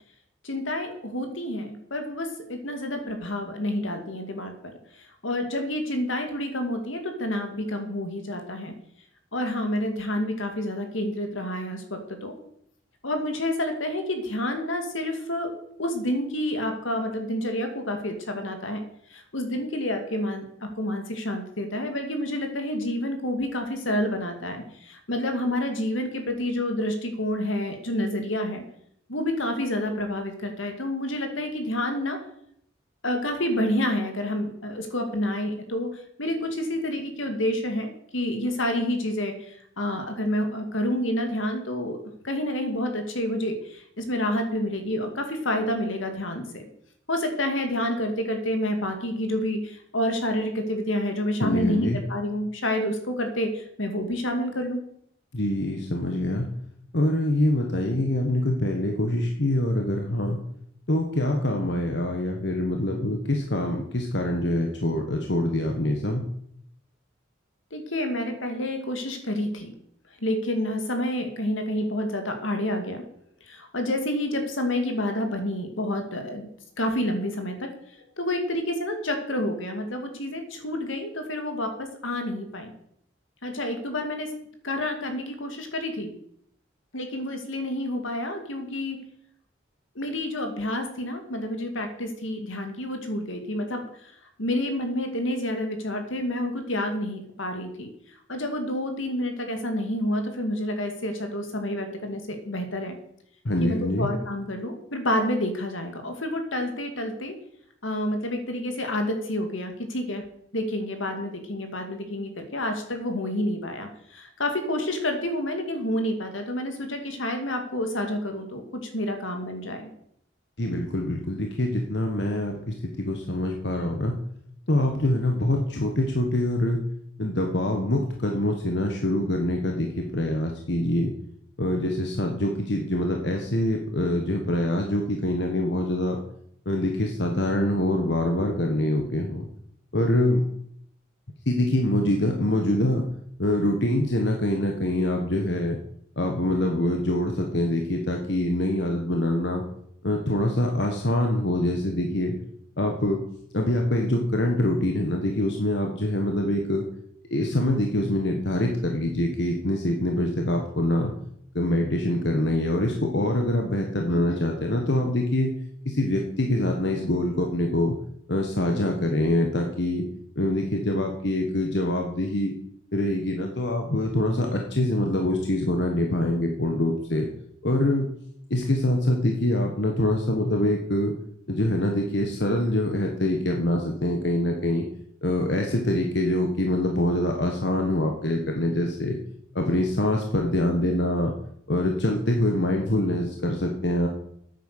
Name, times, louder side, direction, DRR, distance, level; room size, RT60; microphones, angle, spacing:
voice 1, 0.4-4.5 4.9-8.7 9.3-12.3 13.0-15.5 15.8-18.8 19.1-28.6 29.1-32.2 33.0-42.0 42.2-46.6 47.1-54.8 67.7-69.7 70.2-73.0 73.5-76.5 76.8-77.7 78.2-82.7 83.4-84.3 84.6-86.1 86.9-89.0 90.0-97.9 98.3-103.0 103.6-107.3 107.8-110.2 110.5-119.9 164.1-164.4, left 1 dB, 80° left, 5 dB, 2.2 m, -29 dB
voice 2, 51.4-52.0 55.3-56.5 56.9-60.4 60.9-66.2 103.4-104.1 120.6-124.2 124.7-126.8 127.2-131.1 131.6-136.2 136.6-139.4 139.9-140.4 141.5-143.0 143.4-145.8 146.2-149.6 150.0-152.4 152.8-153.2 153.5-156.8 157.3-161.1 161.5-165.5 165.8-168.0 168.3-170.0 170.3-172.5 172.9-177.3 177.6-178.1 178.5-181.1 181.5-184.9 185.2-189.2 189.5-191.3 191.7-194.1, left 1 dB, 60° left, 2 dB, 1.3 m, -25 dB
9.3 x 8.5 x 6.7 m, 0.69 s
head